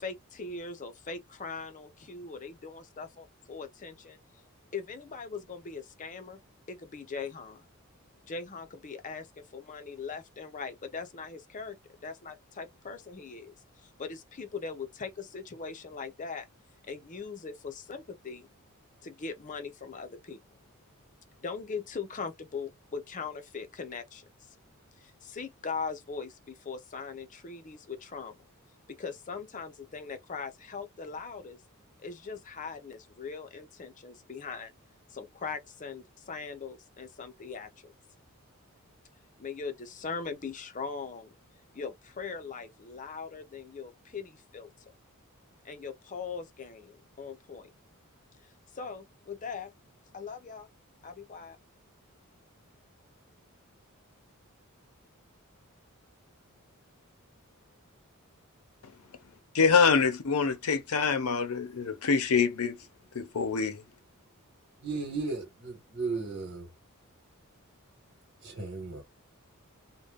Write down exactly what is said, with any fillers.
fake tears or fake crying on cue, or they doing stuff on, for attention. If anybody was going to be a scammer, it could be Jayhan. Jayhan could be asking for money left and right, but that's not his character. That's not the type of person he is. But it's people that will take a situation like that and use it for sympathy to get money from other people. Don't get too comfortable with counterfeit connections. Seek God's voice before signing treaties with trauma, because sometimes the thing that cries help the loudest is just hiding its real intentions behind some cracked sandals and some theatrics. May your discernment be strong, your prayer life louder than your pity filter, and your pause game on point. So with that, I love y'all. I'll be quiet. Jayhan, if you want to take time out, I'd appreciate it before we... Yeah, yeah. The, the, uh, time out.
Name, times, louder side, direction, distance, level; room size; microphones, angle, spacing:
voice 1, 0.0-4.2 4.7-6.4 6.7-7.6 8.3-13.5 13.8-16.5 16.9-18.5 19.0-20.4 21.4-24.6 25.0-28.4 28.9-31.6 32.0-34.7 35.1-37.9 39.4-41.3 41.7-44.7 45.6-47.7 48.4-49.7 50.1-50.7 51.0-51.6, left 5 dB, 35° left, 0.6 m, -40 dB
voice 2, 59.5-62.8 63.1-63.8, left 5 dB, 80° left, 0.6 m, -25 dB
voice 3, 64.8-66.7 68.4-69.0, right 4 dB, 55° right, 1.4 m, -35 dB
2.5 x 2.2 x 3.4 m
head